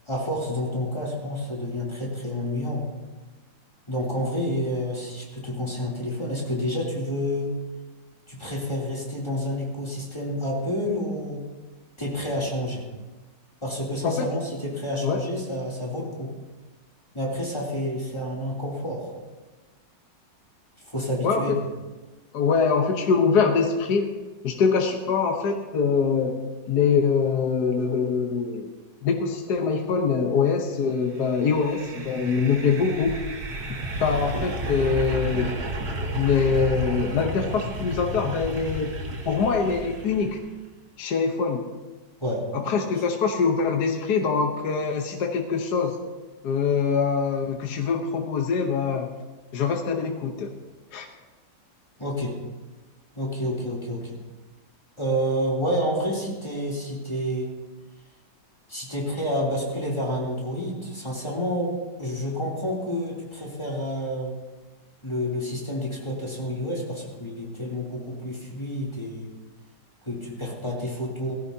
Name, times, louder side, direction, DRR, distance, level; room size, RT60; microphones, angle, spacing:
voice 1, 0.1-2.8 3.9-7.5 8.3-11.4 12.0-12.9 13.6-16.3 17.1-19.1 20.8-21.6 42.2-42.4 52.0-52.3 53.1-54.2 55.0-57.5 58.7-64.3 65.0-69.3 70.0-71.3, equal, 15° left, -3 dB, 3.0 m, -29 dB
voice 2, 21.2-21.6 22.3-24.1 24.4-28.7 29.0-33.2 34.0-35.6 36.1-38.9 39.2-40.4 41.0-41.6 42.5-46.0 46.4-49.2 49.5-50.5 50.9-51.1, left 5 dB, 65° left, 3 dB, 1.5 m, -24 dB
sound 1, 31.2-40.4, right 1 dB, 55° right, 1.8 m, -32 dB
18.5 x 16.0 x 2.8 m, 1.2 s
omnidirectional pair, 2.0 m